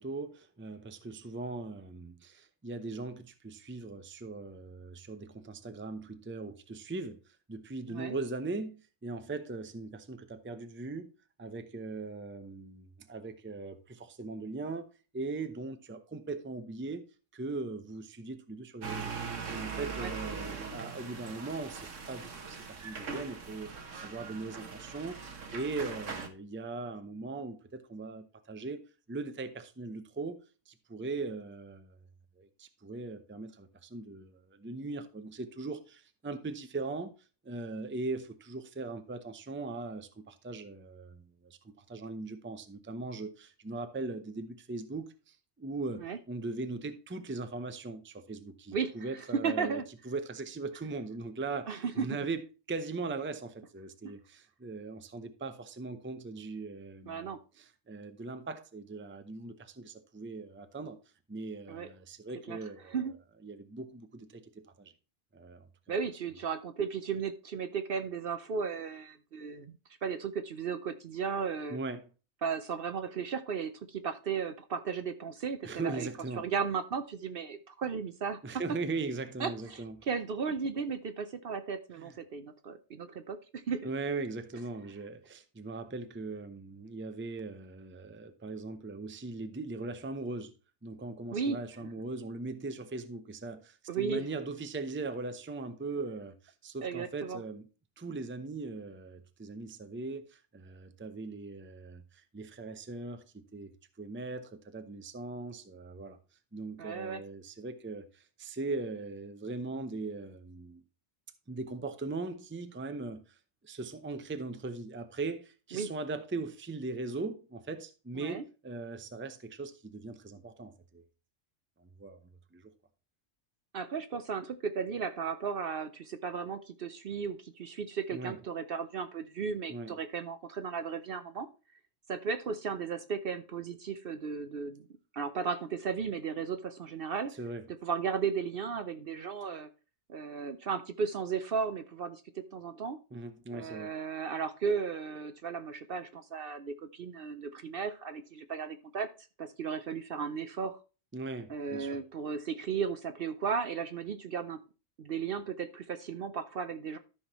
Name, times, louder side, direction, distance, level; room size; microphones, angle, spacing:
voice 1, 0.0-7.2 7.5-11.1 11.4-14.9 15.1-17.1 17.3-19.1 19.5-28.8 29.1-30.4 30.7-32.0 32.4-37.1 37.4-52.4 52.7-57.3 57.6-61.0 61.3-63.1 63.4-64.9 65.3-65.7 71.7-72.1 75.6-76.5 78.4-80.0 82.0-82.1 83.0-83.2 83.8-90.5 90.8-97.6 98.0-103.7 104.0-106.2 106.5-110.8 111.5-113.4 113.6-121.0 121.8-122.2 122.5-122.7 128.1-128.4 129.7-129.9 137.4-137.7 143.1-143.9 151.1-152.0, right 3 dB, 15° right, 0.6 m, -40 dB
sound 1, 18.8-26.3, right 5 dB, 85° right, 1.6 m, -41 dB
voice 2, 48.7-49.8 51.7-52.1 54.0-54.1 57.1-57.4 61.7-61.9 62.5-63.1 65.9-71.8 72.4-76.1 76.4-78.4 79.4-83.9 91.3-91.6 93.9-94.3 96.8-97.4 106.8-107.2 115.7-115.9 118.1-118.4 123.7-131.5 132.1-134.9 135.1-137.3 137.8-139.7 140.1-142.2 142.5-143.0 143.5-149.1 149.4-150.8 151.5-154.6 155.0-157.0, right 6 dB, 55° right, 0.8 m, -35 dB
13.0 x 5.8 x 3.0 m
omnidirectional pair, 1.3 m